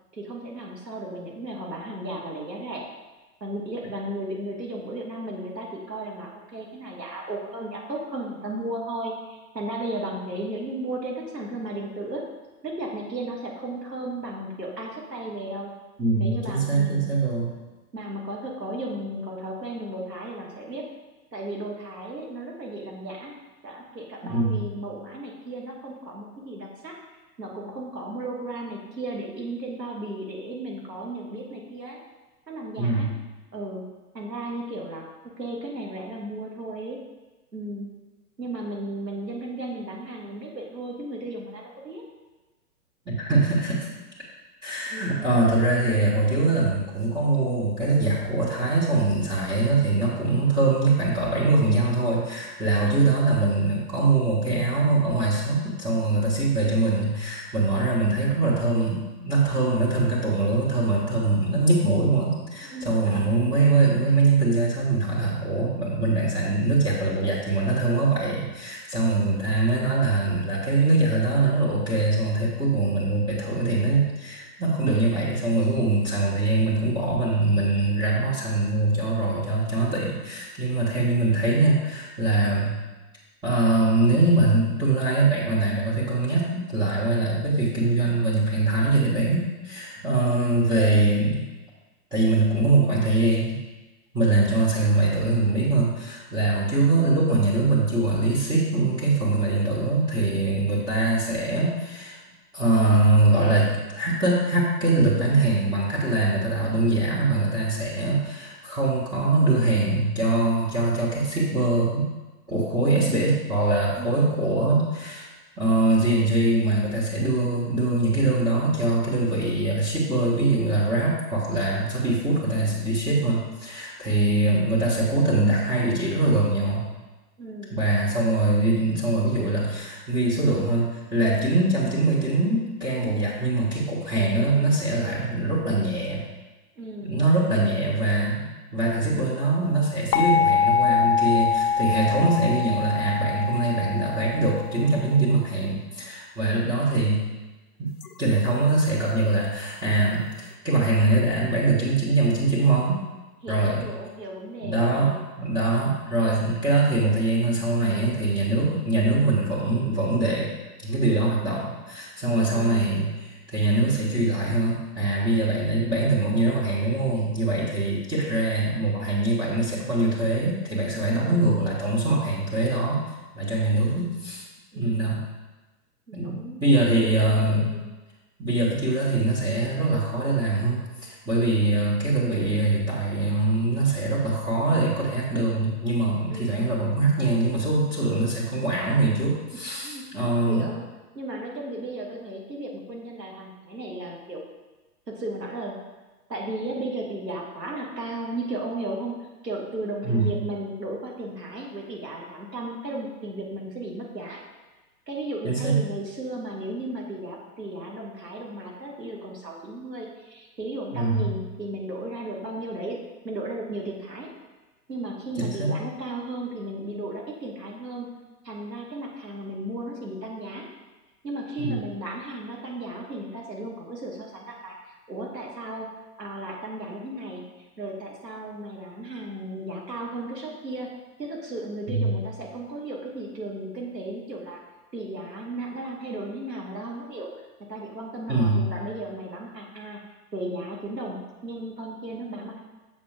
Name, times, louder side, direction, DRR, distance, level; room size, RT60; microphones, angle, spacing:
voice 1, 0.1-2.9 3.4-9.1 9.5-12.2 12.6-15.7 16.2-17.1 17.9-20.9 21.3-26.9 27.4-32.0 32.5-33.1 33.5-35.1 35.4-37.0 37.5-37.9 38.4-42.0 44.9-45.4 62.7-63.3 90.2-90.6 105.1-105.5 112.9-113.3 114.0-114.3 127.4-127.8 136.8-137.2 146.4-146.8 153.4-155.2 162.2-163.0 171.1-171.5 173.7-174.2 174.7-175.2 176.1-177.9 186.3-186.7 189.8-190.8 191.1-194.4 195.1-195.8 196.3-204.4 205.1-214.3 214.9-218.1 218.4-220.7 221.2-225.9 226.2-230.9 231.2-234.6 234.9-237.3 237.6-240.0 240.3-242.6, right 1 dB, 85° right, -1 dB, 1.8 m, -35 dB
voice 2, 16.0-17.5 24.2-24.6 32.8-33.1 43.0-43.9 44.6-82.8 83.4-91.4 92.1-93.6 94.1-102.2 102.5-112.1 112.5-115.3 115.6-126.8 127.7-136.2 137.0-147.2 147.8-147.9 148.2-153.0 153.5-153.8 154.6-160.5 160.8-173.0 173.3-174.4 174.7-175.2 176.1-177.7 178.4-190.7 200.0-200.4 205.4-205.8 210.9-211.3 215.4-215.8 221.6-221.8 231.9-232.1 238.3-238.7, right 2 dB, 10° right, -9 dB, 1.5 m, -23 dB
sound 1, 140.1-144.8, left 6 dB, 65° left, 0.6 m, -24 dB
7.2 x 5.9 x 3.5 m, 1.2 s
figure-of-eight pair, 110°, 48 cm